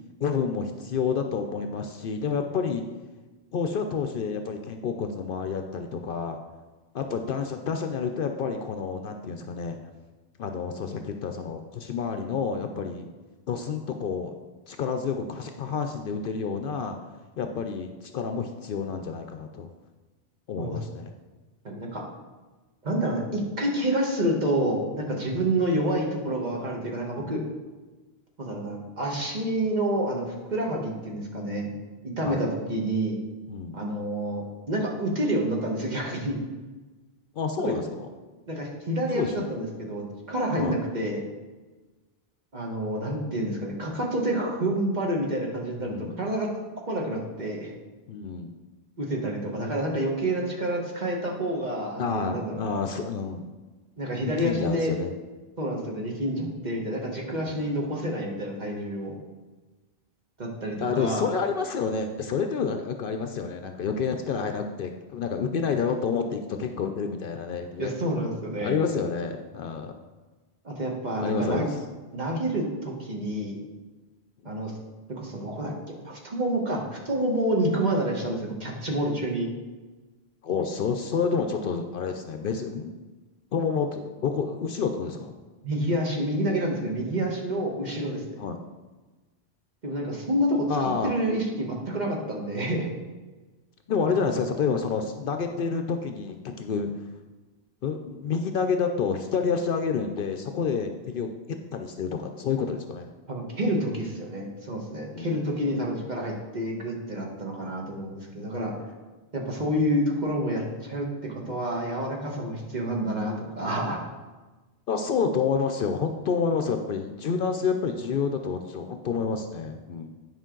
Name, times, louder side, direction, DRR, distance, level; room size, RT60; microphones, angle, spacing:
voice 1, 0.2-2.8 3.5-6.4 6.9-9.8 10.4-13.1 13.5-14.3 14.7-17.0 17.4-19.7 20.5-21.1 27.2-27.5 32.2-32.5 33.5-33.8 37.4-38.1 39.1-39.5 40.6-40.8 45.8-46.2 48.1-48.5 52.0-53.5 54.2-55.1 57.4-57.7 60.8-67.9 68.6-69.9 71.2-71.8 80.4-83.0 83.5-85.3 88.4-88.6 90.7-91.1 93.9-96.9 97.8-101.3 101.7-103.1 105.1-105.4 114.9-120.2, left 5 dB, 65° left, 6 dB, 0.7 m, -29 dB
voice 2, 21.6-22.0 22.8-27.4 28.4-31.7 32.0-33.2 33.7-36.4 37.6-37.8 38.5-41.2 42.5-46.5 46.9-47.7 49.0-52.6 54.0-54.9 55.6-59.2 60.4-61.3 67.8-68.8 70.6-71.7 72.1-73.6 74.4-74.7 75.1-75.7 76.0-79.5 85.6-88.3 89.8-92.9 94.0-94.4 103.3-108.7 109.3-114.0, right 1 dB, 45° right, -1 dB, 1.4 m, -28 dB
9.8 x 5.2 x 3.8 m, 1.2 s
omnidirectional pair, 1.1 m